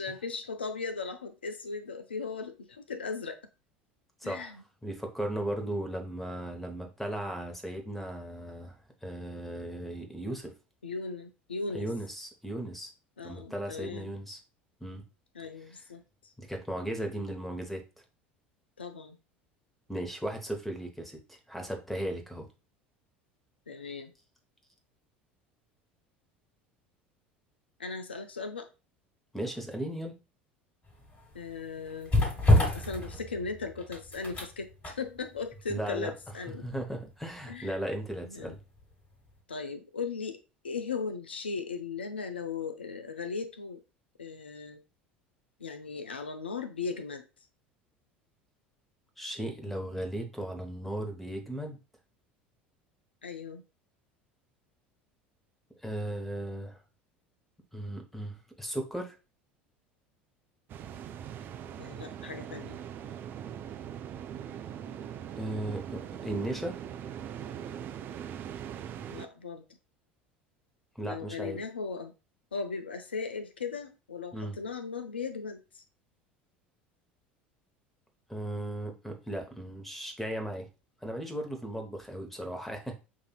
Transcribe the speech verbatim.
فيش حوت ابيض ولا حوت اسود، في هو الحوت الازرق. صح، بيفكرنا برضو لما لما ابتلع سيدنا آه، يوسف يون يونس. يونس يونس لما اه ابتلع سيدنا تمام. يونس. مم. ايوه بالظبط. دي كانت معجزة، دي من المعجزات. طبعا. ماشي، واحد صفر ليك يا ستي، حسبتها لك اهو. تمام. انا هسألك سؤال بقى. ماشي، اسأليني يلا. أه... بس انا بفتكر ان انت اللي كنت هتسألني فسكت. قلت انت لا اللي لا هتسألني. لا لا، انت اللي هتسألي. طيب قول لي ايه هو الشيء اللي انا لو آه، غليته آه، يعني على النار بيجمد. شيء لو غليته على النار بيجمد. ايوه. آه... م- م. السكر. لا، حاجة تانية. آه... النشا. لا برضه. لا لو مش عارف. غليناه هو هو بيبقى سائل كده، ولو مم. حطيناه على النار بيجمد. آه... آه، لا مش جاية معايا، انا ماليش برضو في المطبخ قوي بصراحة.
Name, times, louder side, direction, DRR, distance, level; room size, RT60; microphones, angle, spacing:
voice 1, 0.0-3.4 4.2-4.6 10.8-11.9 13.2-14.1 15.3-16.3 18.8-19.2 23.7-24.1 27.8-28.7 31.3-32.1 32.7-36.7 37.5-37.8 38.2-38.6 39.5-43.8 44.2-44.8 45.6-47.2 53.2-53.6 61.8-62.8 69.1-69.6 71.0-72.1 72.5-75.8, left 5 dB, 80° left, 8 dB, 0.4 m, -37 dB
voice 2, 4.2-4.5 4.8-10.5 11.7-12.9 13.2-14.4 14.8-15.0 15.6-15.8 16.4-17.8 19.9-22.5 29.3-30.2 35.7-36.1 36.6-38.6 49.2-51.8 55.8-56.8 57.7-59.2 65.4-66.8 70.9-71.6 74.3-74.5 78.3-80.7 81.0-82.9, right 1 dB, ahead, 3 dB, 0.9 m, -36 dB
sound 1, 30.9-38.8 39.1-39.3, left 1 dB, 25° left, 1.7 m, -30 dB
sound 2, 60.7-69.3, right 9 dB, 35° right, 0.3 m, -41 dB
5.9 x 2.6 x 2.3 m, 0.29 s
figure-of-eight pair, 70°, 6 cm